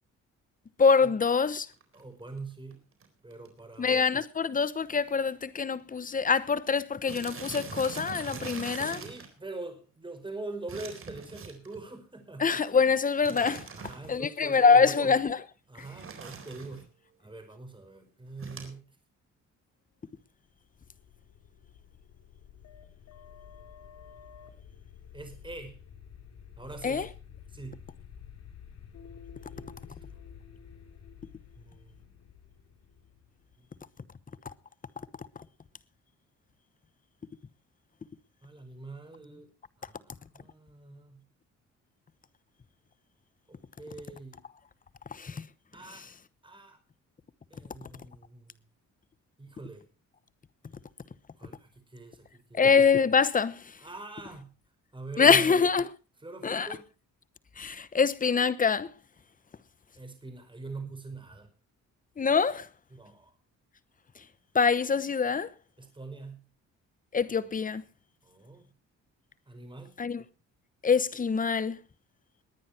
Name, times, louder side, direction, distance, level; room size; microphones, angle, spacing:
voice 1, 0.8-1.7 3.8-9.0 12.4-13.7 14.1-15.4 26.8-27.1 45.1-45.4 52.5-53.6 55.2-55.9 56.4-56.7 57.6-58.9 62.2-62.7 64.5-65.5 67.1-67.8 70.0-70.2 70.8-71.8, left 5 dB, 25° left, 1.0 m, -24 dB
Paper Bag, 1.7-2.0 2.7-2.8 3.0-3.1 3.3-3.6 4.0-4.1 4.4-4.5 5.3-5.4 5.6-5.8 6.1-6.2 7.1-9.3 10.7-11.9 13.2-14.3 15.8-16.9 18.4-18.7, right 5 dB, 45° right, 4.0 m, -42 dB
voice 2, 1.9-2.9 3.2-4.0 7.8-7.9 8.3-12.6 13.8-15.2 15.7-16.9 17.2-18.9 25.1-25.8 26.6-27.1 27.5-27.9 29.5-29.9 31.6-32.0 33.6-33.7 38.4-39.5 39.9-41.3 43.8-44.4 45.7-46.1 46.4-46.8 47.5-48.6 49.4-49.9 51.4-52.7 53.8-54.6 54.9-55.6 56.2-56.9 60.0-61.5 62.9-63.4 65.8-66.5 68.2-68.7 69.5-70.0, right 3 dB, 15° right, 5.2 m, -44 dB
sound 1, 20.6-34.3, left 8 dB, 60° left, 3.5 m, -50 dB
21.0 x 9.3 x 4.4 m
cardioid pair, 90°, 30 cm